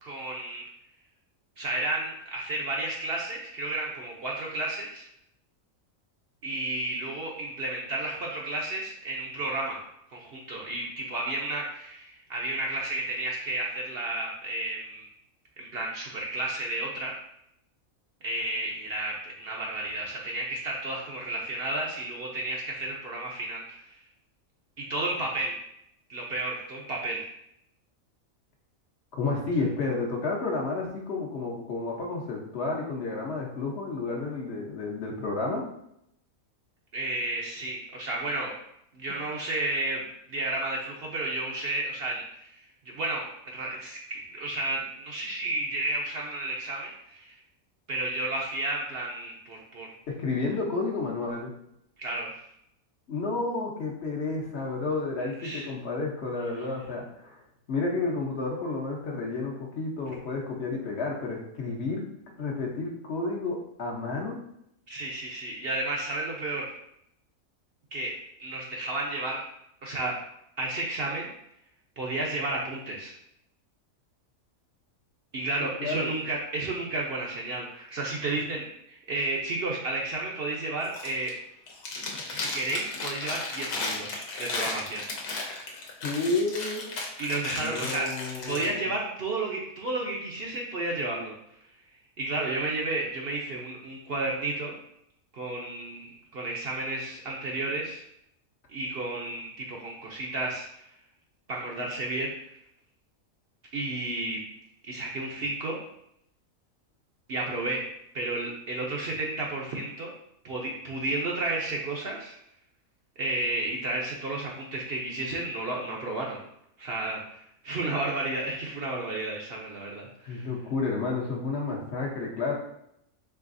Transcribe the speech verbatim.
con... O sea, eran hacer varias clases, creo que eran como cuatro clases, y luego implementar las cuatro clases en un programa conjunto. Y tipo, había una, había una clase que tenías que hacerla eh, en plan superclase de otra, eh, y era una barbaridad. O sea, tenían que estar todas como relacionadas y luego tenías que hacer el programa final. Y todo en papel, lo peor, todo en papel. ¿Cómo así? Espera, ¿te tocaba programar así como, como, como mapa conceptual y con diagrama de flujo en lugar del, de, de, del programa? Eh, sí, o sea, bueno, yo no usé diagrama de flujo, pero yo usé, o sea, yo, bueno, es que, o sea, no sé si llegué a usarlo en el examen, pero yo lo hacía en plan por... por... Escribiendo código manual. Claro. No, qué pereza, brother, ahí sí te compadezco, la verdad, o sea... Mira que en el computador por lo menos te rellena un poquito, puedes copiar y pegar, pero escribir, repetir código a mano... Sí, sí, sí. Y además, ¿sabes lo peor? Que nos dejaban llevar... O sea, a ese examen podías llevar apuntes. Y claro, sí, claro. Eso, nunca, eso nunca es buena señal. O sea, si te dicen, eh, chicos, al examen podéis llevar... Eh, si queréis, podéis llevar diez minutos de programación. Sí. Y nos dejaron, o sea, podías llevar todo lo que, todo lo que quisieses, podías llevarlo. Y claro, yo me llevé, yo me hice un, un cuadernito con, con exámenes anteriores y con, tipo, con cositas para acordarse bien. Y, y saqué un cinco y aprobé. Pero el, el otro setenta por ciento, pudiendo traerse cosas eh, y traerse todos los apuntes que quisiesen, no lo no aprobaron. O sea, fue una barbaridad, es que fue una barbaridad de examen, la verdad. Es locura, hermano, eso fue una masacre, claro.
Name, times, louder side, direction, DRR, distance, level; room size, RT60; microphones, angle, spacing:
voice 1, 0.0-0.6 1.6-5.1 6.4-9.8 10.1-15.1 15.6-17.1 18.2-23.9 24.8-25.5 26.1-27.3 36.9-38.5 38.9-42.5 42.9-47.4 47.9-49.9 52.0-52.4 55.2-55.7 64.9-66.7 67.9-68.1 68.4-69.5 69.8-70.2 70.6-71.3 72.0-73.1 75.3-81.3 82.3-85.0 87.2-88.1 88.5-91.3 92.2-94.7 95.3-98.0 98.7-100.7 101.5-102.5 103.7-104.4 104.9-105.8 107.3-107.9 108.1-110.1 110.4-112.4 113.2-116.4 116.8-120.5, right 2 dB, 55° right, -2 dB, 0.7 m, -32 dB
voice 2, 29.2-35.6 39.1-39.2 50.1-51.5 53.1-57.4 57.7-62.0 62.4-64.4 75.8-76.1 86.0-86.8 87.6-88.8 120.3-122.6, left 3 dB, 55° left, -1 dB, 1.0 m, -31 dB
Chewing mastication, 80.8-81.4 81.7-88.7, left 3 dB, 90° left, 1.3 m, -35 dB
4.7 x 3.4 x 2.5 m, 0.76 s
omnidirectional pair, 1.4 m